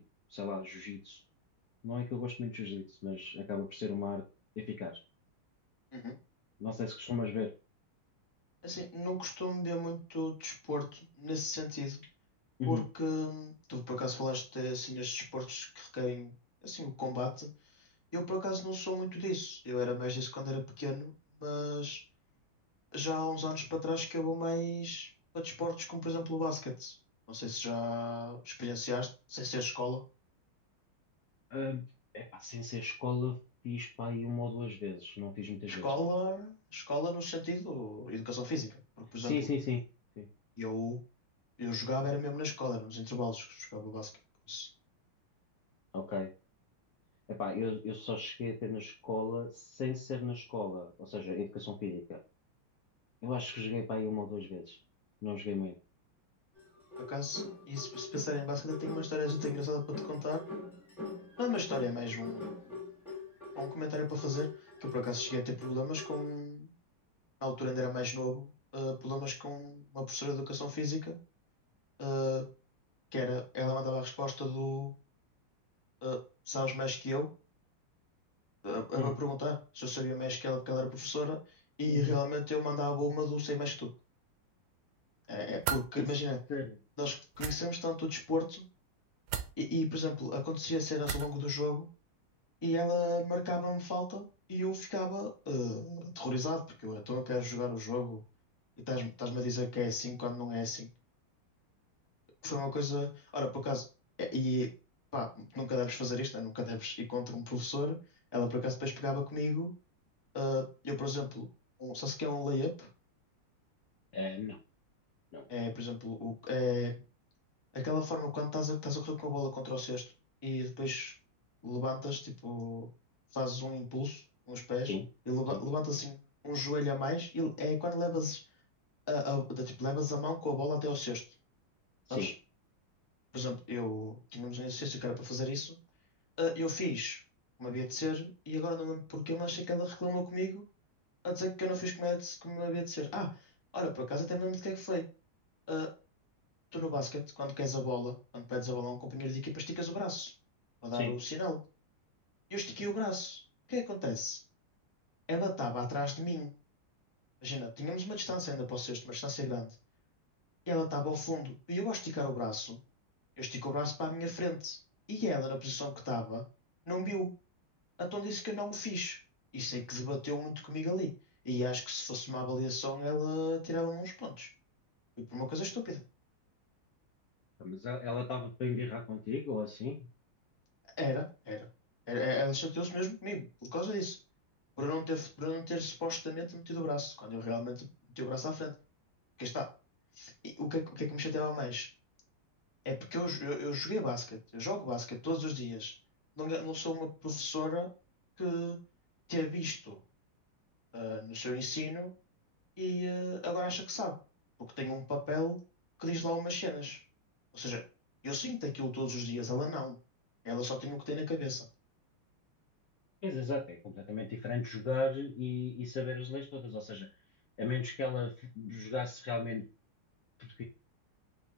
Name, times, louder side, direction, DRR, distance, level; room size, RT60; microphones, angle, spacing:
voice 1, 0.3-1.2 1.8-4.2 4.6-5.0 6.6-7.5 12.6-12.9 31.5-31.8 32.1-33.4 33.6-36.1 39.2-39.8 40.2-40.3 45.9-46.3 47.3-52.2 53.2-54.8 55.2-55.7 79.0-79.2 81.9-82.2 85.9-86.1 86.5-86.7 114.1-114.6 115.3-115.4 124.8-125.1 125.5-125.6 132.1-132.3 150.9-151.1 177.6-180.1 213.2-217.1 217.6-219.6 220.4-220.6, left 5 dB, 75° left, 2 dB, 0.8 m, -36 dB
voice 2, 8.6-12.0 12.7-16.3 16.6-17.5 18.1-21.1 21.4-22.0 22.9-25.1 25.3-27.0 27.3-30.0 35.7-38.7 39.0-39.3 40.6-41.0 41.6-44.1 44.5-44.7 57.1-60.4 61.4-62.5 63.5-64.5 64.8-66.7 67.4-71.2 72.0-72.5 73.1-74.9 76.0-77.3 78.6-83.9 85.3-86.4 87.0-88.7 89.6-91.9 92.6-98.2 98.9-100.9 102.4-103.8 104.2-104.7 105.1-108.0 108.3-109.7 110.3-111.5 111.8-112.9 115.5-117.0 117.7-120.0 120.4-121.1 121.6-122.9 123.3-124.9 125.3-128.4 129.1-131.2 132.1-132.3 133.3-135.8 136.4-137.2 137.6-140.6 141.2-143.5 143.7-145.0 145.7-145.9 146.7-150.3 150.8-151.6 152.5-153.4 153.7-154.4 155.3-156.5 157.4-159.7 160.7-162.8 163.4-164.8 165.1-166.4 166.9-167.3 168.0-169.2 169.5-171.1 171.4-174.5 175.3-176.0 181.0-181.7 182.1-184.2 184.8-187.9 188.2-188.7 189.4-189.7 190.2-191.9 192.8-195.9 196.4-197.9 198.4-198.8 199.3-200.0 200.9-202.1 202.8-204.2 204.8-205.6 206.0-207.0 207.5-207.8 208.2-210.0 210.4-211.7, left 2 dB, 25° left, 0 dB, 0.5 m, -35 dB
sound 1, 56.6-66.4, left 3 dB, ahead, 1.1 m, -43 dB
sound 2, 85.6-85.9 87.3-87.5 89.3-89.5 91.0-91.4, right 9 dB, 75° right, 1.4 m, -35 dB
4.6 x 3.8 x 2.7 m, 0.31 s
omnidirectional pair, 2.4 m